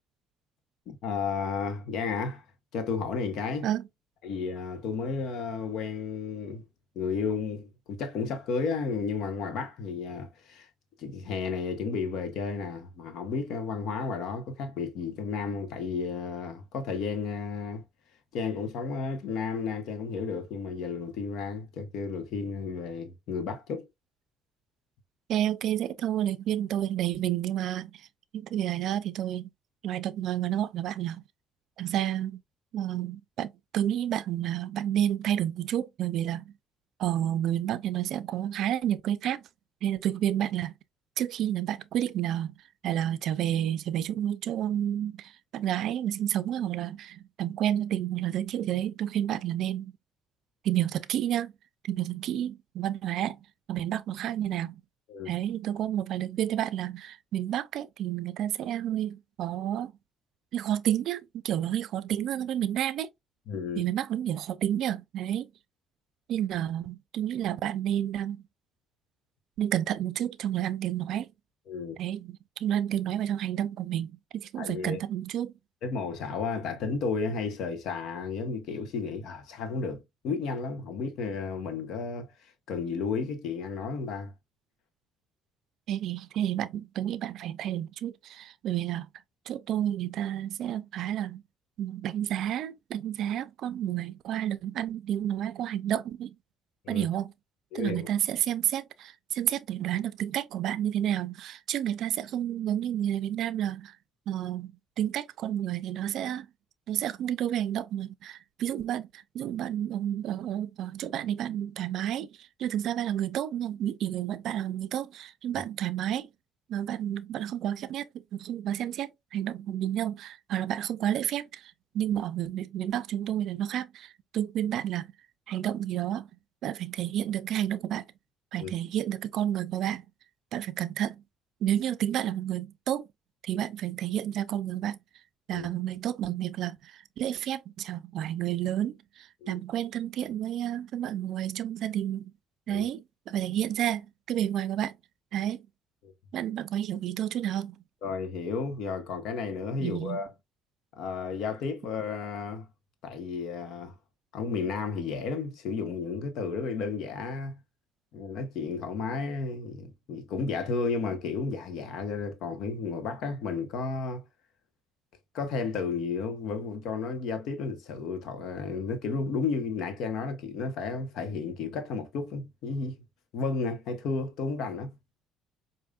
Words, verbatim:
Ờ, Giang hả? Cho tôi hỏi này một cái. Ờ, Tại vì à, tôi mới ờ, quen người yêu cũng chắc cũng sắp cưới á, nhưng mà ngoài Bắc thì à, hè này chuẩn bị về chơi nè, mà không biết cái văn hóa ngoài đó có khác biệt gì trong Nam không? Tại vì à, có thời gian à, Trang cũng sống ở trong Nam, Nam Trang cũng hiểu được, nhưng mà giờ lần đầu tiên ra cho kêu lời khuyên về người Bắc chút. ok ok dễ thôi, lời khuyên tôi đầy mình nhưng mà cái từ này đó thì tôi nói tập nói ngắn gọn là bạn là thật ra ờ, bạn tôi nghĩ bạn là bạn nên thay đổi một chút, bởi vì là ở người miền Bắc thì nó sẽ có khá là nhiều cây khác, nên là tôi khuyên bạn là trước khi là bạn quyết định là là, là trở về trở về chỗ chỗ um, bạn gái mà sinh sống ấy, hoặc là làm quen gia tình hoặc là giới thiệu gì đấy, tôi khuyên bạn là nên tìm hiểu thật kỹ nhá, tìm hiểu thật kỹ văn hóa ở miền Bắc nó khác như nào. Ừ. Đấy thì tôi có một vài lời khuyên cho bạn là miền Bắc ấy thì người ta sẽ hơi khó hơi khó tính nhá, kiểu nó hơi khó tính hơn so với miền Nam ấy, vì Ừ. miền Bắc nó kiểu khó tính nhá. Đấy nên là tôi nghĩ là bạn nên um, nên cẩn thận một chút trong lời ăn tiếng nói. Ừ. Đấy, trong lời ăn tiếng nói và trong hành động của mình thì cũng Tại phải cẩn vì thận một chút. rất mồ xạo á, tại tính tôi á, hay sời xà, giống như kiểu suy nghĩ à, sao cũng được, quyết nhanh lắm, không biết ờ, mình có cần gì lưu ý cái chuyện ăn nói không ta. Thế thì thế thì bạn tôi nghĩ bạn phải thay đổi một chút, bởi vì là chỗ tôi người ta sẽ khá là đánh giá đánh giá con người qua lời ăn tiếng nói, qua hành động ấy. Bạn Ừ. hiểu không? Tức là người ta sẽ xem xét xem xét để đoán được tính cách của bạn như thế nào, chứ người ta sẽ không giống như người Việt Nam là ờ, tính cách của con người thì nó sẽ nó sẽ không đi đôi với hành động mà. Ví dụ bạn ví dụ bạn ở, ở, ở, ở chỗ bạn thì bạn thoải mái, nhưng thực ra bạn là người tốt đúng không? Bị hiểu bạn bạn là người tốt nhưng bạn thoải mái, mà bạn bạn không quá khép nét, không quá xem xét hành động của mình đâu, hoặc là bạn không quá lễ phép. Nhưng mà ở miền, miền, miền Bắc chúng tôi là nó khác. Tôi khuyên bạn là hành động gì đó bạn phải thể hiện được cái hành động của bạn, phải Ừ. thể hiện được cái con người của bạn. Bạn phải cẩn thận, nếu như tính bạn là một người tốt thì bạn phải thể hiện ra con người của bạn là một người tốt bằng việc là lễ phép chào hỏi người lớn, làm quen thân thiện với ờ, với mọi người trong gia đình. Ừ. Đấy, bạn phải thể hiện ra cái bề ngoài của bạn. Đấy, bạn bạn có hiểu ý tôi chút nào không? Rồi, hiểu rồi. Còn cái này nữa, ví dụ Ừ. ờ, ờ, giao tiếp ờ, tại vì ờ, ở miền Nam thì dễ lắm, sử dụng những cái từ rất là đơn giản, nói chuyện thoải mái, cũng dạ thưa, nhưng mà kiểu dạ dạ. Còn ở ngoài Bắc á, mình có có thêm từ gì đó vẫn cho nó giao tiếp nó lịch sự thoại, nó kiểu đúng, đúng như nãy Trang nói, là kiểu nó phải phải hiện kiểu cách hơn một chút. Với- vâng à, hay thưa tôi không rành đó.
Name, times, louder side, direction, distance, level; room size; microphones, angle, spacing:
voice 1, 0.9-2.4 2.7-3.7 4.2-6.6 6.9-10.7 11.0-17.8 18.3-23.9 55.1-55.3 63.5-63.8 71.7-72.0 74.6-75.0 75.8-82.3 82.7-84.3 96.8-97.1 97.7-98.1 128.6-128.7 135.5-135.7 139.4-139.6 142.7-142.8 146.0-146.1 148.0-150.3 151.0-152.7 153.0-153.9 154.3-157.6 158.1-164.2 165.3-173.0 173.3-175.0, left 4 dB, 70° left, 1.0 m, -33 dB
voice 2, 25.3-28.1 28.3-29.5 29.8-31.2 31.8-32.4 32.7-36.5 37.0-39.4 39.8-40.7 41.2-42.5 42.8-49.9 50.6-51.5 51.8-53.4 53.7-54.8 55.3-59.9 60.5-63.1 63.8-65.5 66.3-68.4 69.6-71.3 72.0-75.5 85.9-89.1 89.5-91.4 91.8-96.4 96.9-97.3 97.7-103.9 104.3-104.7 105.0-106.5 106.9-116.3 116.7-118.0 118.3-125.1 125.5-126.3 126.6-128.1 128.5-130.0 130.5-131.2 131.6-133.1 133.4-135.0 135.5-142.3 142.7-145.0 145.3-145.7 146.3-147.8 149.8-150.2, right 11 dB, 70° right, 0.4 m, -30 dB
4.8 x 2.7 x 2.4 m
supercardioid pair, 80°, 0 cm